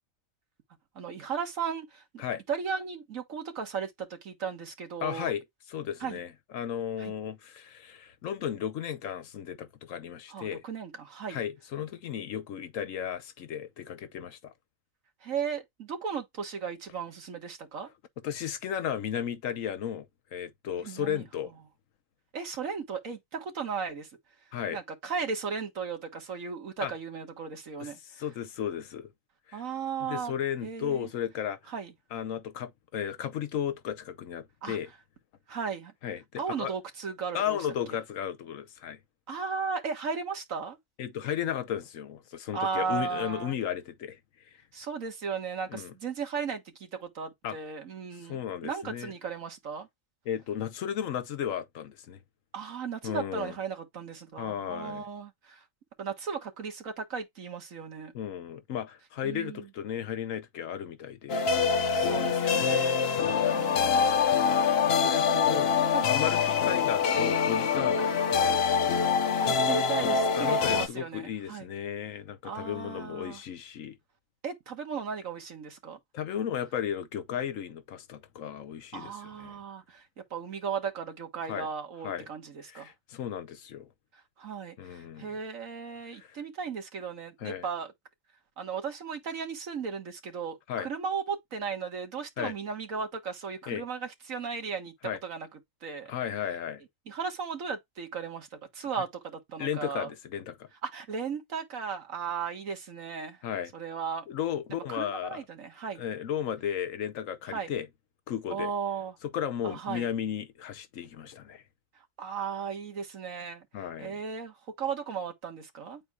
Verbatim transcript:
あ、あの、井原さん、はい。イタリアに旅行とかされてたと聞いたんですけあ、はど、い。そうですはい、ね。あはい。のーロンドンにろくねんかん住んでたことがありましはあ、て、ろくねんかん、はい。はい。その時によくイタリア好きで出かけてました。へえ、どこの都市が一番おすすめでしたか？私好きなのは南イタリアの、えーっと、ソレ南、ント。はあ。え、ソレント、え、行ったことないです。はい。なんか、帰れソレントよとかそういう歌があ、有名なところですよね。そうです、そうです。で、ソああ、レント、へえ、それから、はい。あの、あとカ、えーカプリ島とか近くにあっあ、て、はい。はい。で、あ、青の洞窟があるところで青の洞窟したっけ？があるところです。はい。ああー、え、入れました？えっと、入れなかったんですよ。そその時は海、あの、海ああー。が荒れてて。そうですよね。なんかすうん。全然入れないって聞いたことあっあ、て、うん、そうなんで何すね。月に行かれました？えっと、夏、それでも夏ではあったんですね。ああー、う夏だったのに入ん。れなかったんですが。はい。ああ、なんか夏は確率が高いって言いますよね。うん。まあ、う入れる時ん、とね、入れない時はあるみたいで。そうですよね。はい。それと、アマルフィ海岸とロリターナ。行ってみたいです。ってあのあたりはす聞きますごくいいよね。ですはい。ね。なんか食べ物も美味あしいし。あ、え、食べ物何が美味しいんですか？食べ物はやっぱりあの魚介類のパスタとか美味しいですよね。ああー、やっぱ海側だから魚介はい。が多いっはい。て感じですか？そうなんですよ。はい。うん。へえ、行ってみたいんですけどね。やっはい。ぱ、あの、私もイタリアに住んでるんですけど、はい。車を持ってないので、どうしてもはい。南側とかそういうええ。車が必要なエリアに行ったはい。ことがなくって、はいはいはい。い井原さんはどうやって行かれましたか？ツアーとかだったのレンタカーでか？す、レンタカー。あ、レンタカー。ああ、いいですね。はい。それは。ロー、ローやっぱ車がないマ、とね。はい。えーローマでレンタカー借はい。りて、空港で。あそこからもあ、あ、うはい。南に走っていきましたね。ああ、いいですね。はい。えー、他はどこ回ったんですか？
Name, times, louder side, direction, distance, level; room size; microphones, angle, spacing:
voice 1, 1.0-5.3 6.0-6.2 7.0-7.1 10.3-11.4 15.2-17.9 20.8-21.3 22.3-24.1 24.7-28.0 29.5-30.3 30.6-31.1 31.7-31.9 34.6-34.8 35.5-35.9 36.4-37.6 39.3-40.8 42.5-43.6 44.7-49.9 52.5-55.6 56.0-58.1 59.2-59.7 61.9-64.2 65.2-65.4 65.9-66.1 68.0-68.7 69.2-71.7 72.4-73.4 74.4-76.0 78.9-82.9 84.1-87.9 88.6-96.1 97.1-100.1 100.8-103.4 103.7-104.3 104.9-106.0 107.5-107.7 108.5-109.2 109.6-110.1 111.9-113.7 114.0-116.0, right 6 dB, 85° right, 1.9 m, -36 dB
voice 2, 5.0-5.4 5.7-10.6 11.3-14.5 18.2-20.1 20.3-21.5 24.5-24.8 26.8-26.9 27.8-27.9 28.2-29.1 29.5-29.6 30.0-31.6 32.1-34.9 36.0-36.7 37.3-39.0 41.0-44.2 45.7-45.9 47.4-47.6 48.3-49.1 50.3-52.2 53.0-53.5 54.4-55.0 58.1-61.4 63.2-63.7 65.0-65.7 66.1-68.6 69.0-69.2 70.3-74.0 76.1-79.1 79.4-79.6 81.5-81.7 82.0-82.3 82.7-83.9 84.8-85.3 86.1-86.4 87.4-87.7 90.7-90.9 92.4-92.5 93.7-93.8 95.0-95.2 96.1-96.8 99.6-100.7 103.4-103.7 104.3-105.4 106.0-107.9 108.3-108.7 109.3-111.6 113.7-114.1, left 9 dB, 80° left, 1.2 m, -34 dB
sound 1, 61.3-70.9, left 6 dB, 60° left, 0.9 m, -25 dB
9.5 x 4.3 x 2.3 m
omnidirectional pair, 1.3 m